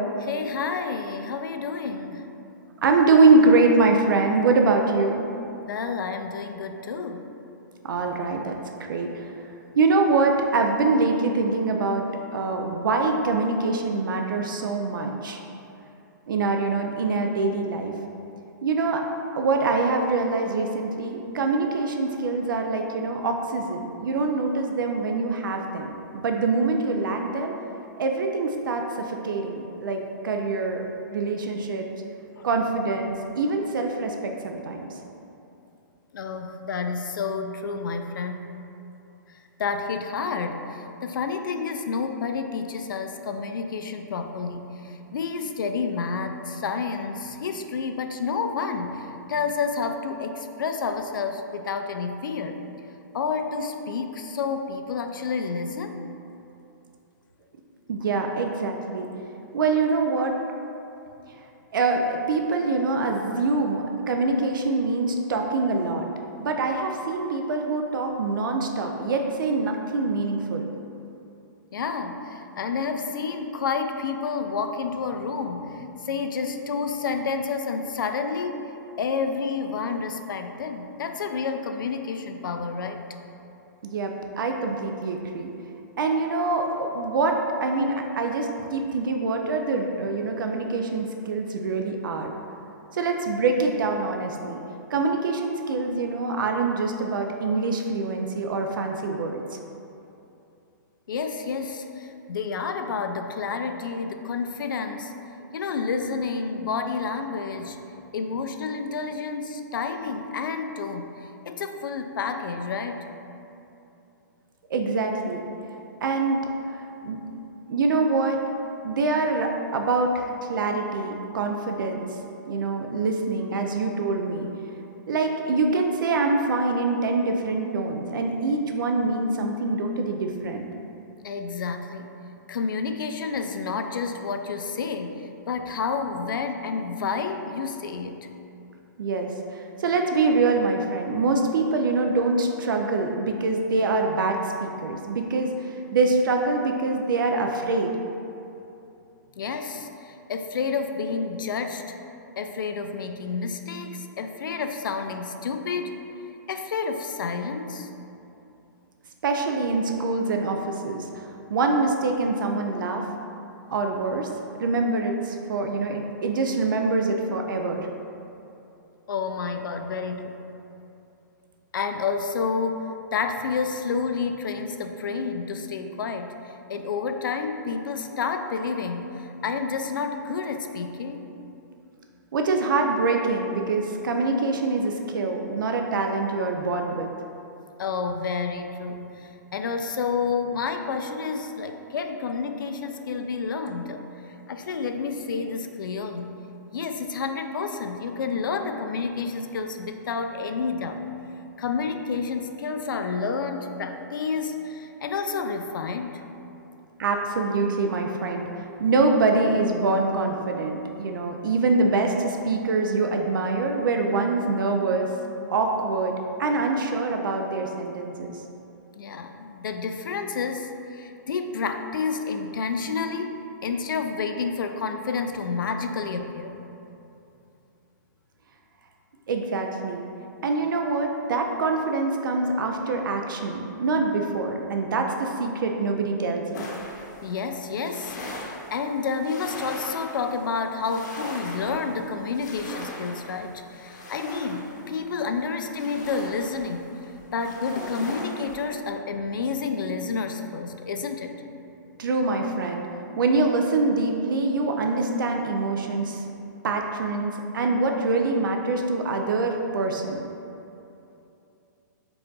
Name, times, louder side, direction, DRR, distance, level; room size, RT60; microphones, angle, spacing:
voice 1, 0.2-2.3 5.6-7.2 32.4-32.5 36.1-38.4 39.6-52.6 53.1-56.0 71.7-78.6 79.0-83.0 101.1-105.1 105.5-107.8 108.1-111.1 111.5-113.1 131.2-132.1 132.5-138.2 149.4-151.8 152.4-155.9 156.5-157.9 169.1-170.3 171.7-181.2 187.8-194.0 194.5-196.3 196.7-201.1 201.6-206.2 218.9-226.6 237.2-246.9 247.3-251.4, left 5 dB, 90° left, 6 dB, 0.4 m, -29 dB
voice 2, 2.8-5.2 7.8-9.3 9.7-12.1 12.3-15.4 16.3-17.9 18.6-19.0 19.3-27.5 28.0-30.8 31.1-31.9 32.4-34.9 57.9-59.1 59.5-60.3 61.7-66.0 66.4-70.6 83.8-85.5 86.0-92.3 92.9-94.6 94.9-99.4 114.7-115.4 116.0-117.2 117.7-118.4 118.8-122.1 122.5-124.5 125.1-130.7 139.0-147.9 159.2-163.1 163.7-164.3 164.6-167.9 182.3-187.1 207.0-215.1 215.5-218.3 229.3-230.1 230.4-236.7 252.0-252.8 253.2-256.2 256.6-260.2, right 3 dB, 85° right, 3 dB, 0.4 m, -24 dB
sound 1, 236.5-248.6, left 1 dB, 65° left, 0.8 m, -40 dB
4.7 x 2.4 x 3.8 m, 2.8 s
hypercardioid pair, 160°, 11 cm